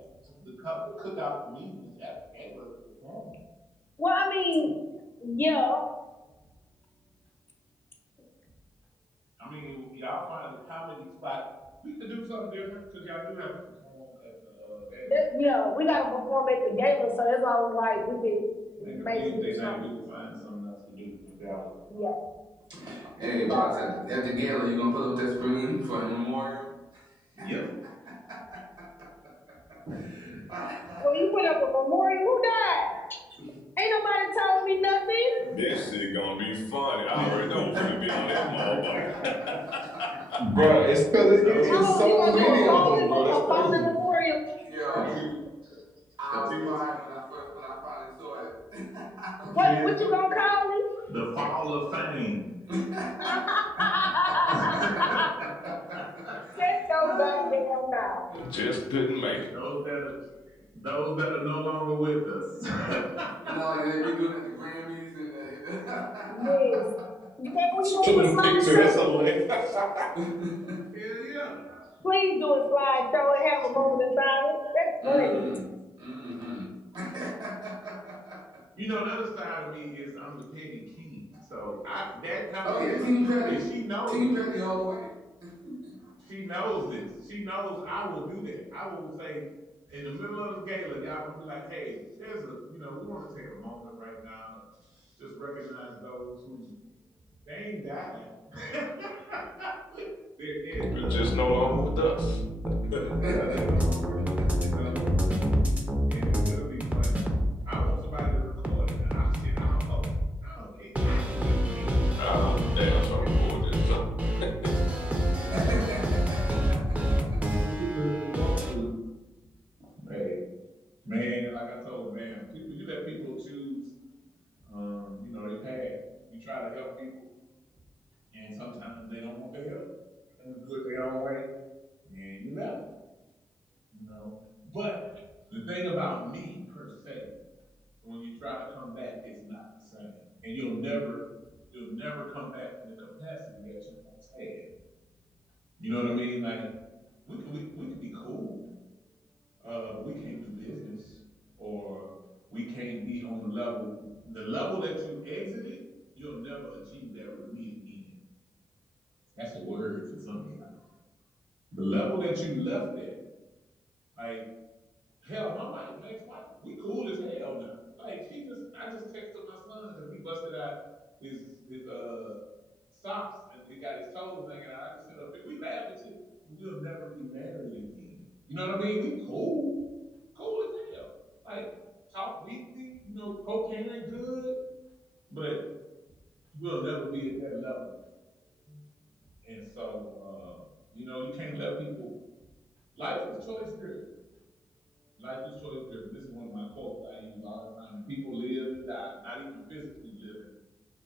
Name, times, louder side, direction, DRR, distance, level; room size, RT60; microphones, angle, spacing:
voice 1, 0.2-2.7 3.0-3.4 9.4-11.4 11.8-13.5 13.8-15.1 18.8-21.7 27.3-27.7 29.8-30.0 30.3-30.4 30.7-30.8 37.1-37.7 38.4-39.6 41.3-41.8 44.9-45.3 45.6-45.8 46.3-46.7 49.4-49.9 50.9-52.4 54.5-56.6 59.5-60.3 60.7-63.6 64.0-64.1 70.9-71.6 78.7-81.2 81.5-83.0 83.4-84.4 86.2-89.5 89.9-94.6 95.2-96.7 97.5-100.1 100.4-101.2 101.6-101.8 103.2-104.3 104.6-105.0 106.1-107.2 107.6-110.1 110.4-112.0 112.8-113.3 115.3-115.7 117.4-118.9 120.0-120.4 121.0-123.8 124.7-126.0 126.3-127.1 128.3-129.8 130.4-131.4 132.1-132.8 133.9-134.3 134.7-135.2 135.5-137.3 138.0-139.6 139.9-140.2 140.4-141.2 141.7-143.8 144.3-144.6 145.8-146.7 147.3-148.7 149.6-151.2 151.6-152.0 152.5-155.8 156.2-158.1 159.4-160.7 161.7-163.1 164.2-164.4 165.2-170.7 171.2-171.4 171.7-172.4 173.0-176.1 176.5-178.2 178.5-179.8 180.3-181.1 181.4-181.6 182.1-184.5 185.3-185.6 186.5-187.9 188.7-188.8 189.4-190.6 190.9-192.1 193.0-194.0 195.2-200.5, equal, 80° right, -10 dB, 1.0 m, -36 dB
voice 2, 4.0-4.7 5.2-5.8 15.1-18.4 18.8-19.8 21.9-22.2 23.3-23.7 31.0-33.0 33.8-35.3 41.7-44.4 49.6-50.8 53.2-54.7 55.2-55.3 56.6-58.3 66.3-66.8 67.4-69.0 72.0-75.5, left 2 dB, 25° left, 2 dB, 0.6 m, -25 dB
voice 3, 22.7-27.0 27.4-27.5 28.1-31.3 32.9-33.1 33.4-33.6 35.2-35.9 37.3-40.0 42.2-42.9 43.6-43.7 44.7-45.2 46.2-49.6 50.0-50.1 52.7-54.0 54.3-56.3 56.9-57.6 58.0-58.7 59.3-59.4 63.4-67.6 70.1-70.8 71.7-71.8 72.4-72.5 73.2-73.3 73.7-73.9 74.6-75.7 76.0-78.6 81.3-81.4 82.6-83.7 84.1-85.1 85.4-86.0 102.9-103.6 104.0-105.0 115.5-117.4, equal, 60° right, -4 dB, 1.1 m, -33 dB
voice 4, 35.5-39.0 39.5-40.4 58.4-59.5 100.9-102.4 102.9-103.1 112.2-114.0 114.4-114.7, left 2 dB, 85° left, 0 dB, 0.4 m, -30 dB
voice 5, 40.4-43.9 67.8-70.0, equal, 40° right, -3 dB, 0.8 m, -22 dB
sound 1, 100.7-106.5 106.8-110.2 111.0-118.7, equal, 20° right, 0.5 m, -27 dB
2.4 x 2.2 x 2.4 m, 1.1 s
supercardioid pair, 40°, 8 cm